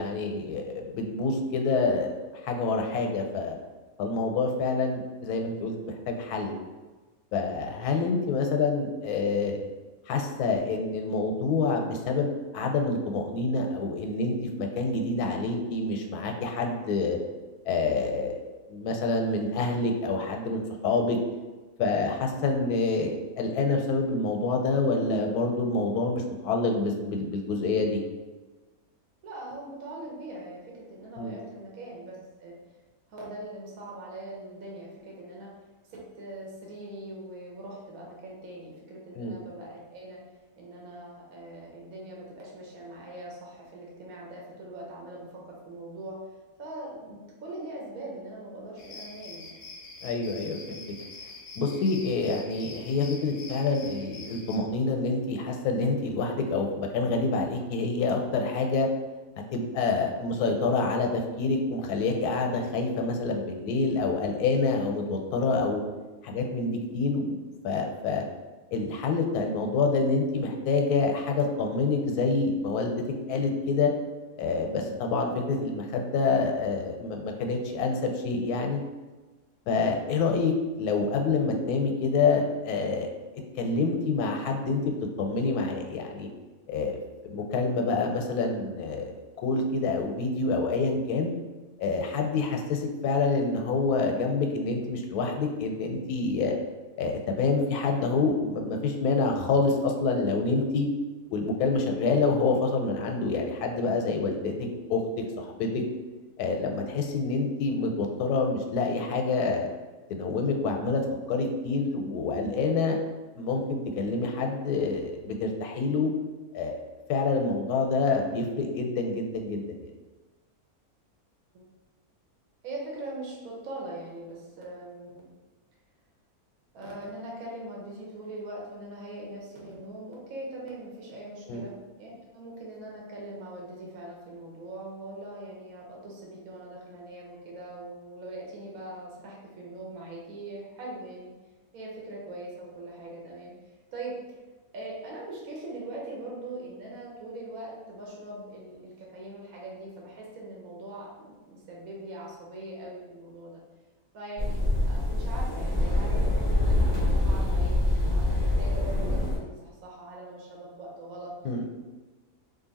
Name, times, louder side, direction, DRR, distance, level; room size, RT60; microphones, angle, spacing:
voice 1, 0.0-3.6 4.0-6.5 7.3-9.6 10.1-17.2 17.7-18.4 18.7-21.2 21.8-28.0 31.2-31.4 39.2-39.4 50.0-50.8 51.6-58.9 59.5-65.8 66.2-68.2 68.7-73.9 74.4-78.8 79.7-80.5 80.8-83.1 83.6-86.3 86.7-89.1 89.4-91.3 91.8-96.5 97.0-100.9 101.3-105.0 105.4-105.8 106.4-109.7 110.1-111.0 111.3-113.0 113.4-116.1 116.5-116.8 117.1-119.9 131.5-131.6 161.4-161.7, left 3 dB, 85° left, 3 dB, 1.1 m, -27 dB
voice 2, 29.2-32.6 33.1-35.5 35.9-40.2 40.6-46.2 46.6-49.6 121.5-121.6 122.6-125.3 126.7-141.3 141.7-143.6 143.9-144.4 144.7-153.6 154.1-161.3, right 1 dB, 70° right, -3 dB, 1.2 m, -41 dB
sound 1, 48.8-54.6, left 3 dB, 60° left, 0.7 m, -45 dB
sound 2, 154.4-159.4, left 1 dB, 35° right, 1.1 m, -25 dB
2.6 x 2.6 x 3.9 m, 1.2 s
omnidirectional pair, 1.6 m